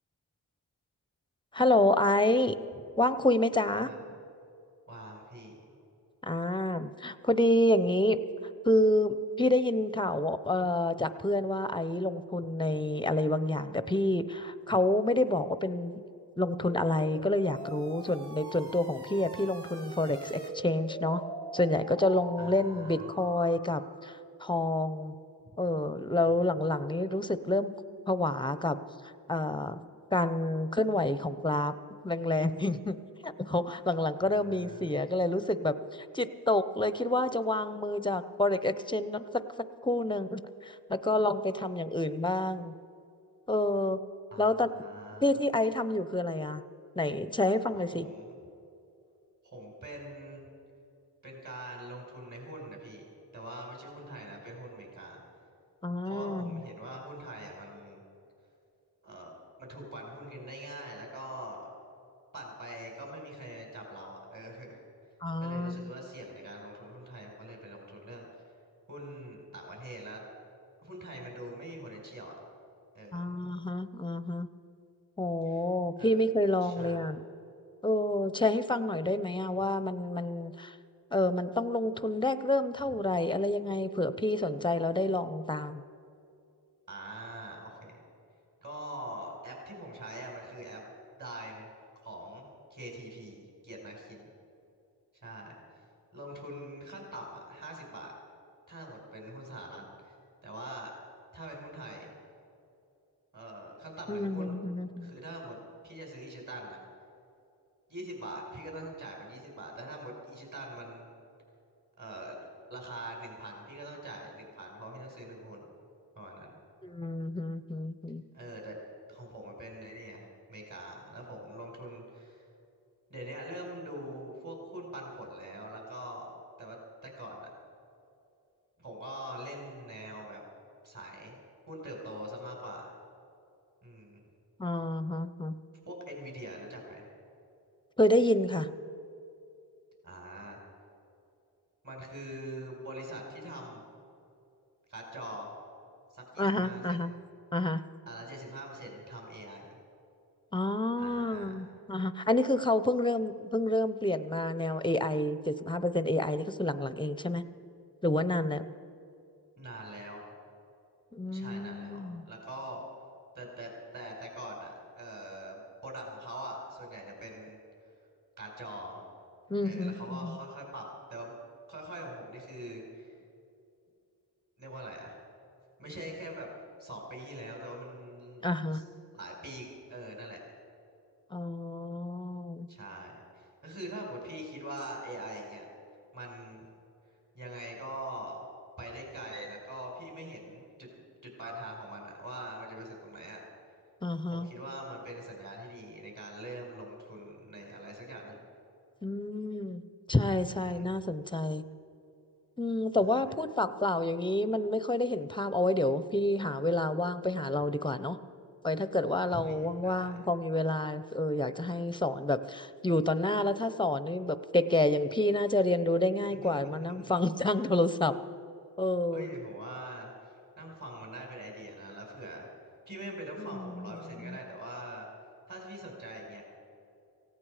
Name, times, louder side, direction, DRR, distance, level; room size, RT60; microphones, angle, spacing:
voice 1, 1.5-2.5 3.0-3.9 6.2-8.2 8.6-15.9 16.4-21.2 21.5-25.1 25.6-27.7 28.1-28.8 29.0-29.8 30.1-31.8 32.0-33.0 33.2-39.2 39.8-42.7 43.5-44.0 44.4-44.7 45.2-46.6 47.0-48.1 55.8-56.6 65.2-65.9 73.1-74.5 75.2-77.2 77.8-80.8 81.1-85.8 104.1-105.1 116.8-118.2 134.6-135.6 138.0-138.7 146.4-147.1 147.5-147.8 150.5-157.4 158.0-158.7 161.1-162.2 169.5-170.4 178.4-178.8 181.3-182.7 194.0-194.5 199.0-199.8 200.1-201.6 202.6-208.2 208.6-218.1 218.8-219.3 223.4-224.4, left 1 dB, 10° left, 13 dB, 0.8 m, -29 dB
voice 2, 4.9-5.6 22.4-23.1 26.2-26.4 34.2-35.0 44.3-45.3 47.9-48.3 49.4-50.4 51.2-53.1 53.3-55.2 56.0-58.0 59.0-59.3 59.6-61.7 62.3-64.8 65.4-68.5 68.9-70.2 70.8-72.3 72.9-73.3 75.4-75.6 76.0-76.2 76.6-77.0 86.9-88.0 88.6-90.8 91.2-91.7 92.0-94.3 95.2-95.6 96.1-98.1 98.7-100.2 100.4-100.9 101.3-102.1 103.3-104.5 105.0-105.6 105.8-106.8 107.9-111.1 112.0-115.7 116.1-116.6 118.3-118.8 119.1-122.4 123.1-126.3 126.6-126.8 127.0-127.5 128.8-130.4 130.8-131.4 131.7-132.9 133.8-134.2 135.8-137.1 140.0-140.6 141.8-143.8 144.9-145.5 146.1-147.0 148.1-149.8 151.0-151.5 159.6-160.2 161.3-162.8 163.3-167.6 167.8-167.9 168.4-169.0 169.6-171.3 171.7-173.2 174.6-175.2 175.8-176.5 176.8-178.4 178.7-178.8 179.1-180.4 182.7-185.6 186.1-186.7 187.3-188.4 188.8-190.9 191.2-193.4 194.3-198.4 200.5-200.8 203.0-203.3 209.3-210.3 216.3-217.1 219.1-222.5 222.9-225.1 225.5-226.4, right 1 dB, 45° right, -1 dB, 4.9 m, -43 dB
sound 1, 16.7-24.1, right 3 dB, 70° right, 2.0 m, -43 dB
18.0 x 16.0 x 5.0 m, 2.6 s
cardioid pair, 45°, 42 cm